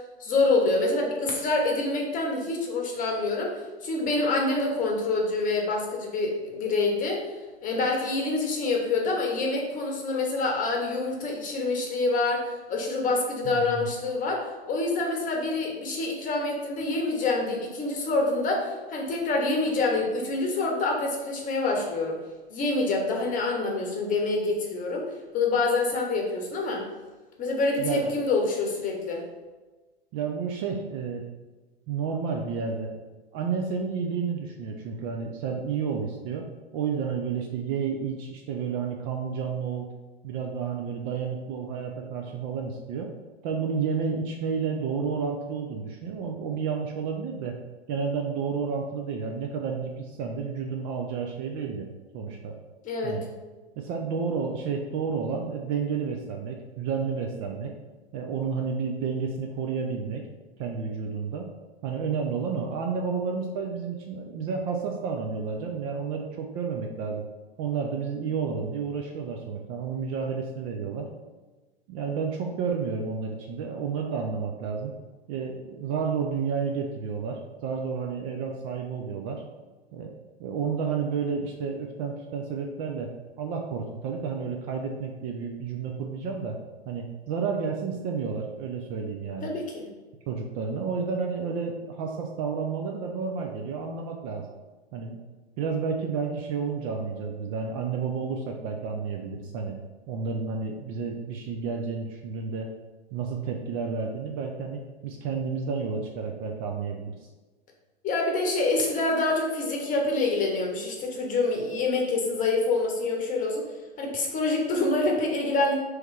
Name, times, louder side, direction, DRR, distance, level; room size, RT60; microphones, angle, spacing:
voice 1, 0.2-3.6 3.8-7.2 7.6-22.2 22.5-25.1 25.3-26.9 27.4-29.2 52.8-53.2 89.4-89.9 108.0-113.7 114.0-115.8, left 3 dB, 25° left, 0 dB, 0.9 m, -26 dB
voice 2, 13.4-13.9 27.8-28.2 30.1-31.2 31.9-32.9 33.3-36.5 36.7-39.9 40.2-43.1 43.4-47.6 47.9-51.9 52.1-52.5 53.0-53.2 53.8-57.7 58.1-60.2 60.6-61.5 61.8-67.2 67.6-71.1 71.9-74.9 75.3-79.4 79.9-80.1 80.4-83.1 83.4-86.6 86.9-89.5 90.3-94.5 94.9-95.2 95.6-99.8 100.1-102.7 103.1-107.1, right 5 dB, 35° right, 2 dB, 0.5 m, -31 dB
3.2 x 3.1 x 4.6 m, 1.2 s
figure-of-eight pair, 100°, 32 cm